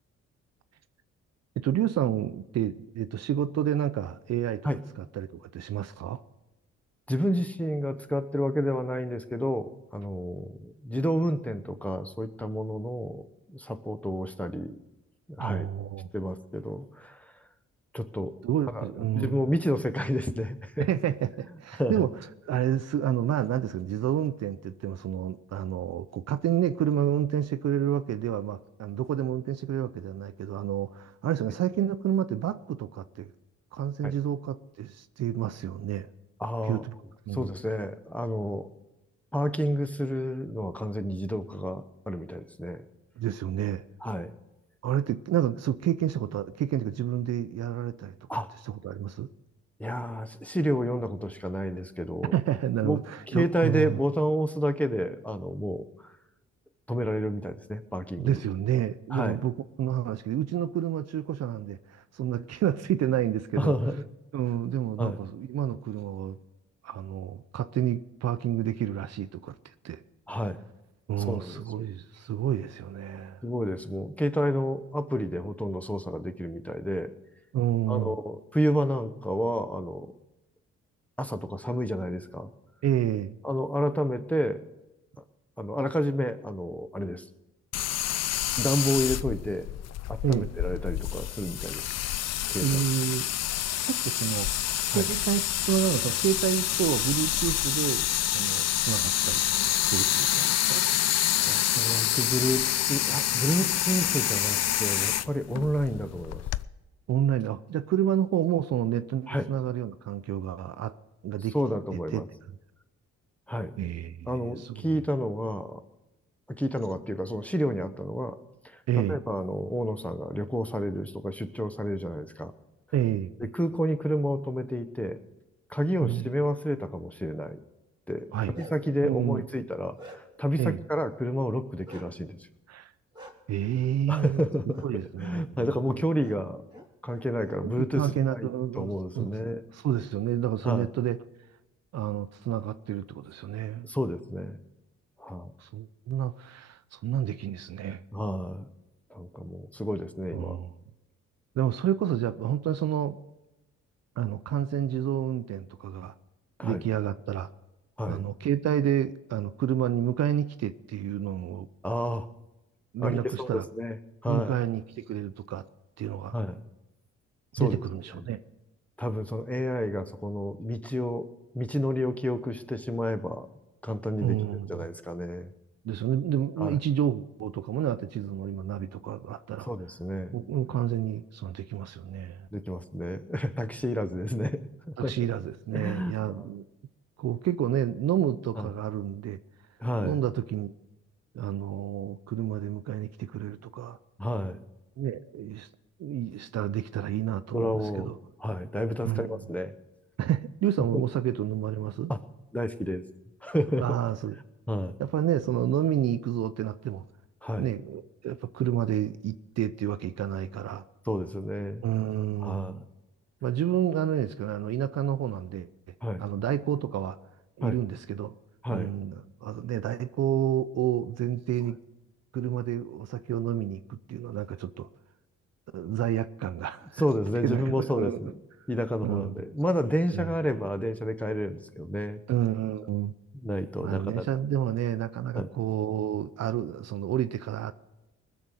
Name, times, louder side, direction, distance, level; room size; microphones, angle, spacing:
voice 1, 1.6-4.7 5.1-6.2 15.4-16.1 18.4-19.4 20.8-22.1 22.5-33.3 33.7-36.1 36.7-36.9 37.3-37.4 43.2-43.8 44.8-48.1 48.8-49.3 52.3-54.0 58.2-63.7 64.3-66.4 66.8-69.6 69.8-70.0 71.1-73.4 77.5-78.1 82.8-83.4 90.2-90.5 92.6-93.3 93.8-94.5 94.9-98.0 98.3-99.4 99.8-100.8 101.7-102.0 107.1-110.9 111.2-111.5 112.1-112.2 113.8-114.4 114.6-114.7 118.9-119.2 122.9-123.3 126.0-126.2 128.3-128.5 129.0-129.4 130.6-130.8 132.7-132.9 133.5-134.4 134.8-135.7 137.6-138.9 139.1-139.3 139.7-141.2 141.9-143.9 145.6-148.0 150.3-150.7 151.6-153.2 154.2-156.1 156.6-157.5 158.1-161.7 162.9-163.6 164.3-165.6 166.0-166.3 167.6-168.4 174.2-174.8 175.8-179.7 180.3-182.5 185.0-186.6 187.2-189.4 190.0-190.7 191.3-194.0 195.0-195.7 196.0-198.2 199.0-199.4 200.2-202.1 203.8-204.4 205.0-207.0 207.6-210.8 211.8-212.8 213.4-215.7 216.2-217.2 217.6-218.3 218.7-221.7 222.3-224.9 225.7-227.0 227.4-228.3 229.0-229.4 230.1-230.3 232.3-233.1 233.8-237.7, right 11 dB, 60° right, 0.6 m, -29 dB
voice 2, 7.1-14.8 15.3-15.7 16.1-17.3 17.9-18.5 18.7-18.9 19.1-20.9 21.7-22.1 34.0-34.1 36.4-36.8 37.3-38.7 39.3-42.9 44.0-44.3 48.3-48.5 49.8-52.3 52.8-56.1 56.9-58.4 59.1-59.4 63.6-64.0 65.0-65.2 70.3-70.6 71.3-71.9 73.4-77.1 77.9-80.1 81.2-82.5 83.4-84.6 85.2-85.3 85.6-87.3 88.6-89.7 90.1-91.8 92.5-92.8 94.9-95.1 101.4-106.4 109.3-109.5 111.5-112.3 113.5-113.8 114.3-115.8 116.6-118.4 118.6-122.5 123.4-125.2 125.7-127.6 128.1-132.4 134.1-138.5 138.7-139.6 140.6-140.9 143.8-144.6 145.2-145.5 148.1-148.7 149.1-150.6 156.6-156.8 158.0-158.2 161.8-162.3 163.0-164.0 164.2-164.5 166.3-166.6 167.5-167.8 168.2-168.3 169.0-171.3 171.5-173.5 173.8-174.4 174.7-175.5 176.6-176.8 179.6-180.4 182.5-184.6 184.9-185.1 185.7-186.5 188.6-188.7 189.8-190.2 194.2-194.6 197.5-199.7 200.9-201.0 202.1-202.2 202.5-203.0 203.4-203.9 204.7-205.0 207.4-207.7 211.0-211.8 212.4-212.8 216.0-216.2 217.6-217.8 218.6-218.9 227.0-228.4 228.7-232.2 233.4-234.3 235.3-235.5, equal, 5° left, 0.9 m, -30 dB
sound 1, 87.7-106.6, left 13 dB, 60° left, 0.5 m, -27 dB
Bark, 128.2-129.0 129.5-130.5 131.8-132.1 133.1-133.3 134.7-134.9 135.1-135.3 136.2-136.3 136.7-137.6, right 1 dB, 15° right, 2.9 m, -48 dB
20.0 x 7.0 x 6.3 m
cardioid pair, 90°, 30 cm